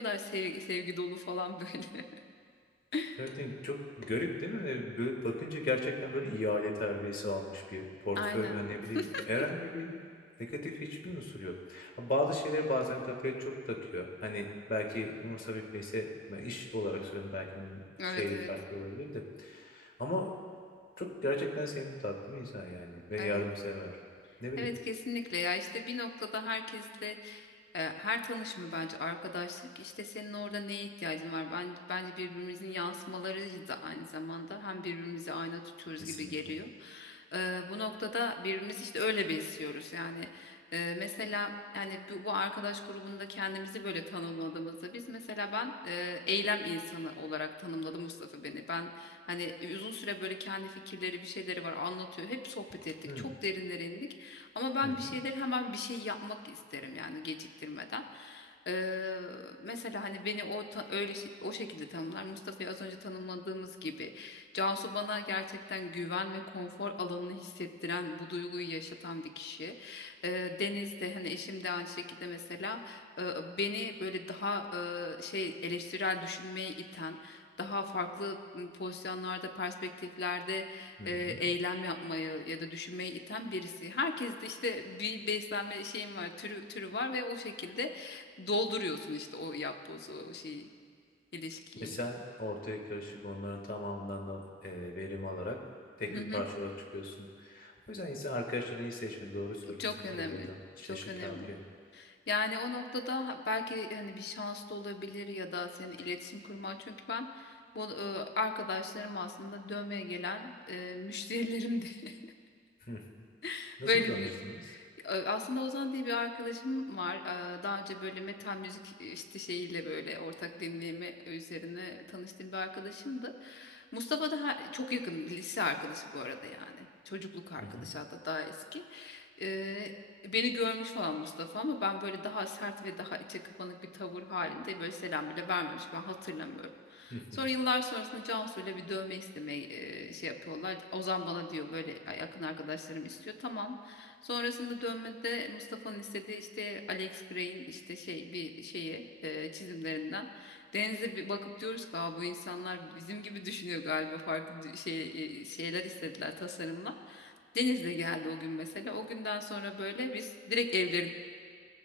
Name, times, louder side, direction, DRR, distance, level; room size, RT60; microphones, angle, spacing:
voice 1, 0.0-2.0 2.9-3.3 8.2-8.6 8.9-9.4 18.0-18.5 23.2-23.4 24.6-90.7 91.3-92.0 96.1-96.4 99.8-100.5 100.8-101.5 101.9-112.3 113.4-114.3 114.7-129.9 130.2-161.1, left 3 dB, 65° left, 6 dB, 0.8 m, -37 dB
voice 2, 3.2-10.1 10.4-20.4 21.0-24.0 24.4-24.7 36.0-36.5 53.1-53.3 54.8-55.1 81.0-81.4 91.8-95.6 96.0-99.9 100.1-101.6 112.9-113.0 113.8-114.7 127.6-127.9 137.1-137.3, left 1 dB, 50° left, 3 dB, 1.4 m, -37 dB
20.0 x 15.0 x 2.2 m, 2.1 s
head